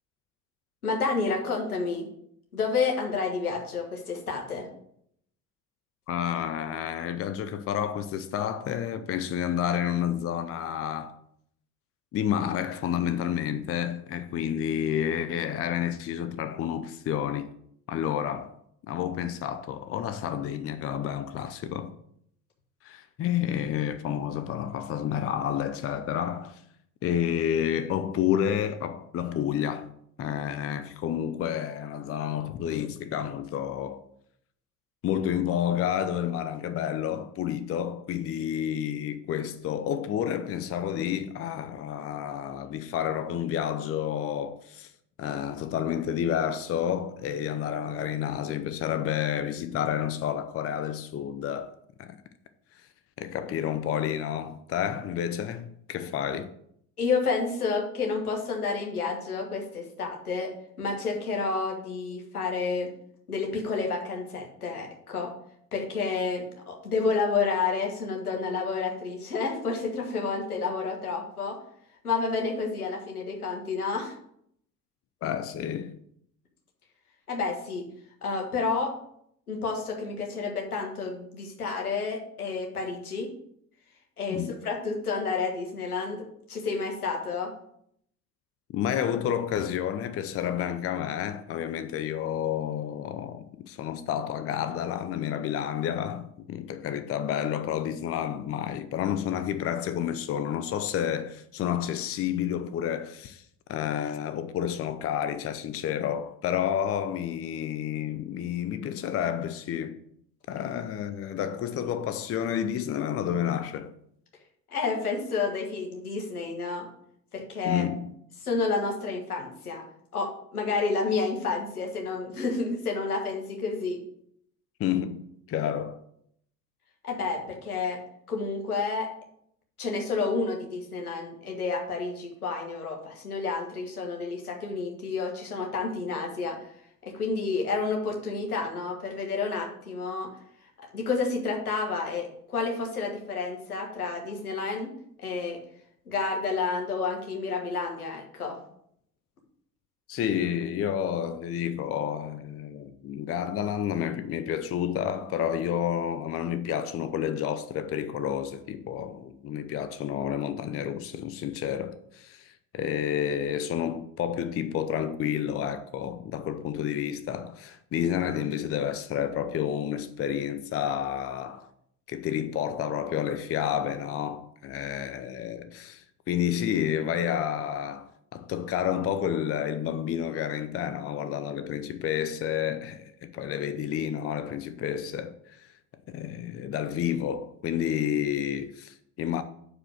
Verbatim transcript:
Ma Dani, raccontami, dove andrai di viaggio quest'estate? Ah, il viaggio che farò quest'estate penso di andare in una zona di mare fondamentalmente e quindi era indeciso tra alcune opzioni. Allora, avevo pensato o la Sardegna, che vabbè è un classico, è famosa per la Costa Smeralda, eccetera, e- oppure la Puglia, eh, che comunque è una zona molto turistica, molto molto in voga, dove il mare è anche bello, pulito, quindi questo. Oppure pensavo di, ah, di fare proprio un viaggio eh, totalmente diverso e di andare magari in Asia. Mi piacerebbe visitare, non so, la Corea del Sud eh, e capire un po' lì, no? Te invece che fai? Io penso che non posso andare in viaggio quest'estate, ma cercherò di fare delle piccole vacanzette, ecco, perché oh, devo lavorare, sono donna lavoratrice, forse troppe volte lavoro troppo, ma va bene così alla fine dei conti, no? Beh, sì. Eh beh sì, eh, però un posto che mi piacerebbe tanto visitare è Parigi e Mm. soprattutto andare a Disneyland. Ci sei mai stato? Mai avuto l'occasione, piacerebbe anche a me. Ovviamente io sono stato a Gardaland, a Mirabilandia, per carità bello, però Disneyland mai. Però non so neanche i prezzi come sono, non so se sono accessibili oppure, eh, oppure sono cari, cioè sincero. Però mi, mi- mi piacerebbe, sì. Eh, da questa tua passione di Disneyland da dove nasce? Eh, penso dei film Disney, no? Perché Mm. sono la nostra infanzia, o magari la mia infanzia, se non, se non la pensi così. Chiaro. Eh beh, perché comunque ce n'è solo uno di Disneyland ed è a Parigi, qua in Europa, se no gli altri sono negli Stati Uniti o ci sono tanti in Asia. E quindi era un'opportunità, no? Per vedere un attimo eh, di cosa si trattava e quale fosse la differenza tra Disneyland e Gardaland o anche in Mirabilandia, ecco. Sì, io ti dico, eh, Gardaland mi è, mi è piaciuta, però io, a me non mi piacciono quelle giostre pericolose, tipo non mi piacciono le montagne russe, sono sincero. E sono un po' più tipo tranquillo, ecco, da quel punto di vista. Disneyland invece deve essere proprio un'esperienza che ti riporta proprio alle fiabe, no? Eh, quindi sì, vai a a toccare un po' quel, il bambino che era in te, no? Guardando le principesse e poi le vedi lì, no? Le principesse eh, dal vivo. Quindi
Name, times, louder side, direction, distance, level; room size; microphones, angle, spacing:
voice 1, 0.8-2.1 2.5-4.7 57.0-60.5 60.8-62.9 63.3-65.3 65.7-71.6 72.0-74.1 77.3-77.9 78.2-78.9 79.5-83.3 84.2-87.5 114.7-116.9 117.3-117.9 118.4-119.8 120.1-124.0 127.0-128.0 128.3-129.1 129.8-136.6 137.0-140.3 140.8-144.9 145.2-145.6 146.0-148.6, left 4 dB, 80° left, 1.5 m, -30 dB
voice 2, 6.1-11.2 12.1-17.5 17.9-18.5 18.9-21.9 22.8-26.6 27.0-29.9 30.2-34.0 35.0-44.9 45.2-51.7 52.0-52.2 53.2-56.5 75.2-76.0 84.3-84.5 88.7-103.4 103.7-110.0 110.5-113.9 117.6-118.1 124.8-126.0 150.1-171.7 172.1-185.7 186.1-189.4, left 9 dB, 30° left, 0.6 m, -30 dB
6.5 x 4.9 x 6.4 m
figure-of-eight pair, 60°, 44 cm